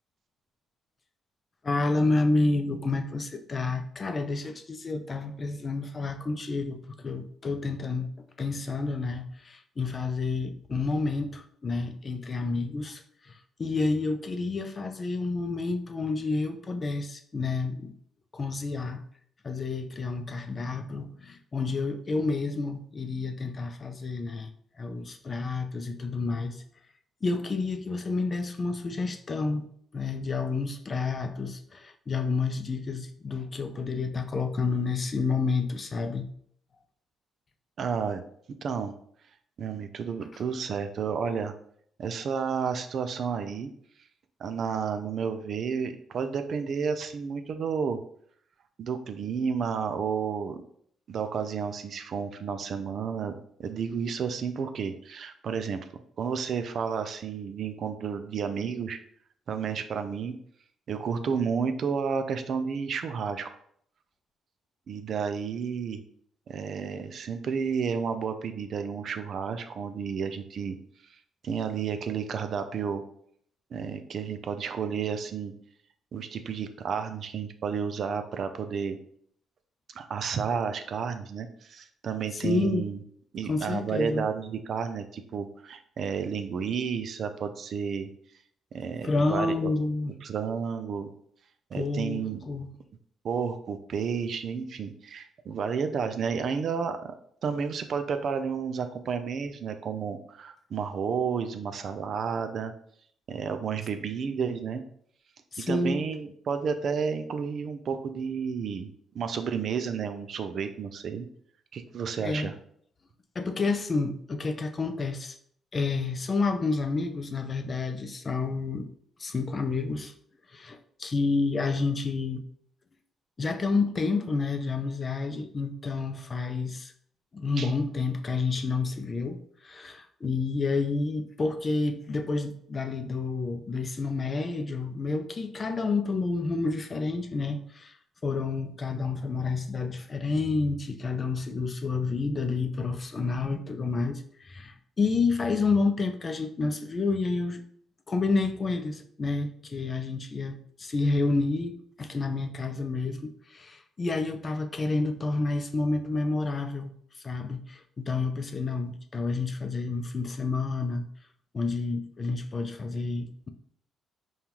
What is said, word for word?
Fala, meu amigo, como é que você tá? Cara, deixa eu te dizer, eu tava precisando falar contigo, porque eu tô tentando, pensando, né, em fazer um momento, né, entre amigos, e aí eu queria fazer um momento onde eu pudesse, né, cozinhar, fazer, criar um cardápio, onde eu, eu mesmo iria tentar fazer, né, os pratos e tudo mais. E eu queria que você me desse uma sugestão, né, de alguns pratos, de algumas dicas do que eu poderia estar colocando nesse momento, sabe? Ah, então, meu amigo, tudo, tudo certo. Olha, essa situação aí, na, no meu ver, pode depender assim muito do, do clima ou da ocasião, assim, se for um final de semana. Eu digo isso assim porque, por exemplo, quando você fala assim de encontro de amigos, pelo menos para mim, eu curto muito a questão de churrasco. E daí é, sempre é uma boa pedida aí um churrasco, onde a gente tem ali aquele cardápio é, que a gente pode escolher assim os tipos de carnes que a gente pode usar para poder assar as carnes, né? Também Sim, tem e- com a certeza. variedade de carne, né? Tipo é, linguiça, pode ser é, vari... Frango, frango, é, tem porco. porco, peixe, enfim, variedades, né? E ainda também você pode preparar ali uns acompanhamentos, né? Como um arroz, uma salada, eh, algumas bebidas, né? E Sim, também pode até incluir um pouco de uma sobremesa, né? Um sorvete, não sei. O que que você acha? é. É porque assim, o que é que acontece? É, são alguns amigos, na verdade, são cinco amigos que a gente já tem um tempo, né, de amizade, então faz um bom tempo que a gente não se viu. E aí, porque depois dali do, do ensino médio, meio que cada um tomou um rumo diferente, né? Foram, cada um foi morar em cidade diferente, cada um seguiu sua vida ali profissional e tudo mais. E faz um bom tempo que a gente não se viu, e aí eu combinei com eles, né, que a gente ia se reunir aqui na minha casa mesmo e aí eu tava querendo tornar esse momento memorável, sabe? Então eu pensei, não, que tal a gente fazer um fim de semana, onde a gente pode fazer.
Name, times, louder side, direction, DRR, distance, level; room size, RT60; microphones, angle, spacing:
voice 1, 1.6-8.1 8.4-17.9 18.3-19.0 19.4-24.5 24.8-26.6 27.2-29.6 29.9-36.3 82.3-82.9 83.5-84.3 89.0-90.1 91.7-92.7 105.5-106.0 112.2-112.5 113.4-115.3 115.7-118.9 119.2-120.1 120.5-122.4 123.4-126.9 127.3-129.4 129.6-138.0 138.2-147.6 148.1-156.9 157.2-161.0 161.5-163.5, left 3 dB, 35° left, 7 dB, 0.5 m, -29 dB
voice 2, 37.8-38.2 38.6-39.0 39.6-41.6 42.0-43.7 44.4-48.0 48.8-50.6 51.1-55.8 56.2-59.0 59.5-60.4 60.9-63.5 64.9-66.0 66.5-70.8 71.4-73.0 73.7-75.5 76.1-79.0 80.0-83.0 83.3-88.1 88.7-89.7 90.2-91.1 91.7-92.4 93.2-97.1 97.4-102.7 103.3-104.8 105.6-108.9 109.1-111.3 111.7-112.5 127.6-127.7, right 6 dB, 60° right, 8 dB, 0.4 m, -31 dB
5.2 x 2.4 x 2.9 m, 0.64 s
cardioid pair, 90°, 0 cm